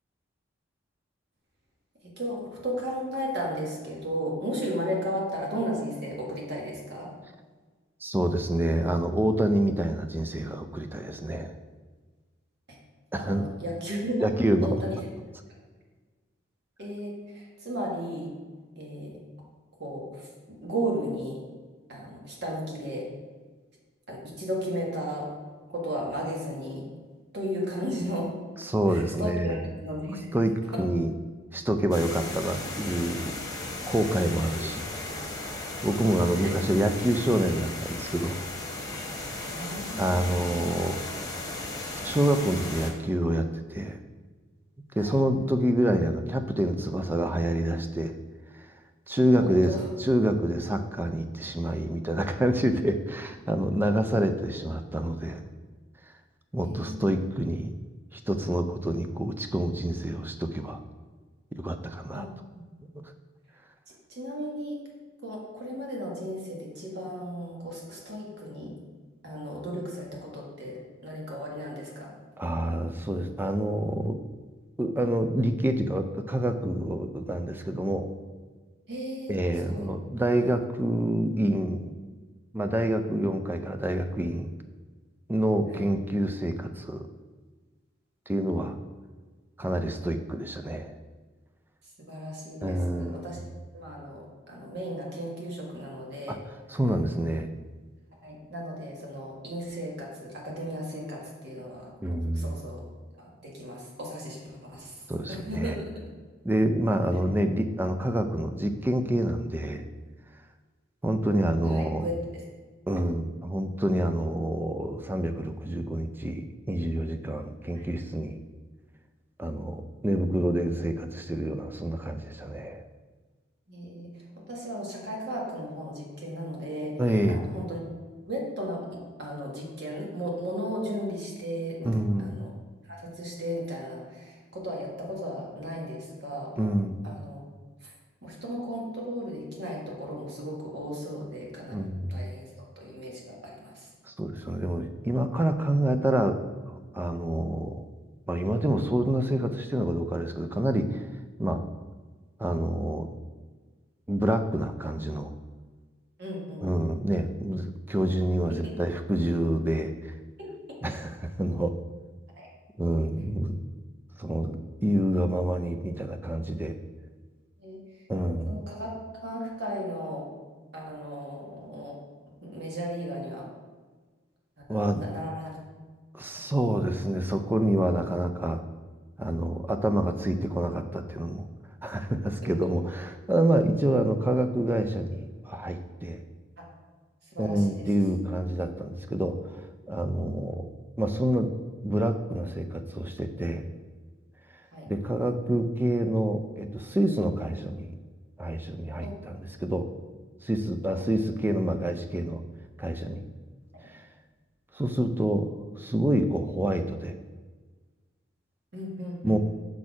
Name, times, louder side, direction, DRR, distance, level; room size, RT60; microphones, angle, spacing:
voice 1, 2.0-7.1 12.7-12.8 13.2-14.2 14.6-15.0 16.8-18.3 18.7-19.2 19.8-21.4 21.9-23.1 24.1-25.3 25.7-26.8 27.3-28.3 28.9-30.4 30.7-30.9 36.3-36.5 39.4-40.7 44.9-45.2 49.3-49.8 56.6-57.4 62.1-62.6 64.1-64.8 65.2-68.7 69.2-72.1 78.9-79.9 85.7-85.8 92.0-93.4 93.7-96.4 98.2-102.8 103.1-106.0 111.2-111.4 111.6-112.4 117.7-117.8 123.7-124.1 124.4-127.8 128.3-131.9 132.2-132.5 132.8-136.7 137.0-137.4 137.8-137.9 138.2-143.9 156.2-156.6 158.5-158.8 160.4-160.5 162.4-162.5 167.6-168.0 168.5-168.9 169.2-170.3 170.7-172.0 172.4-173.5 174.7-175.6 184.0-184.1 186.6-186.7 187.2-187.9 194.7-194.9 199.0-199.2 200.9-201.0 208.7-209.4, equal, 60° right, -2 dB, 1.7 m, -35 dB
voice 2, 8.0-11.6 13.1-13.4 14.2-14.7 28.7-29.6 30.3-30.5 30.8-31.1 31.5-33.3 33.9-34.8 35.4-38.4 40.0-41.0 41.9-44.0 45.0-48.1 48.6-48.7 49.1-55.4 56.5-57.8 58.1-60.8 61.5-62.3 62.9-63.0 72.4-74.2 74.8-78.1 79.3-81.9 82.5-84.5 85.3-87.1 88.3-88.8 89.6-91.0 92.6-93.3 96.3-96.4 96.7-97.5 102.0-102.5 105.1-105.8 106.4-109.8 111.0-112.1 112.9-118.4 119.4-122.9 127.0-127.4 131.8-132.4 136.6-137.0 141.7-142.2 144.1-146.4 146.7-147.9 148.3-151.1 151.4-151.6 152.4-153.1 154.1-155.3 156.6-160.1 160.8-161.7 162.8-163.6 164.2-166.8 168.1-168.6 174.7-175.0 176.1-178.6 179.2-181.5 181.8-186.2 187.4-190.7 191.0-191.5 191.8-193.7 194.9-197.9 198.4-199.3 199.6-199.9 200.4-202.4 202.8-203.3 203.9-204.0 204.7-205.5 205.8-207.2 209.2-209.4, right 1 dB, 10° right, 7 dB, 0.4 m, -27 dB
sound 1, 31.9-42.9, left 2 dB, 20° left, 0.9 m, -36 dB
6.0 x 4.2 x 4.7 m, 1.4 s
head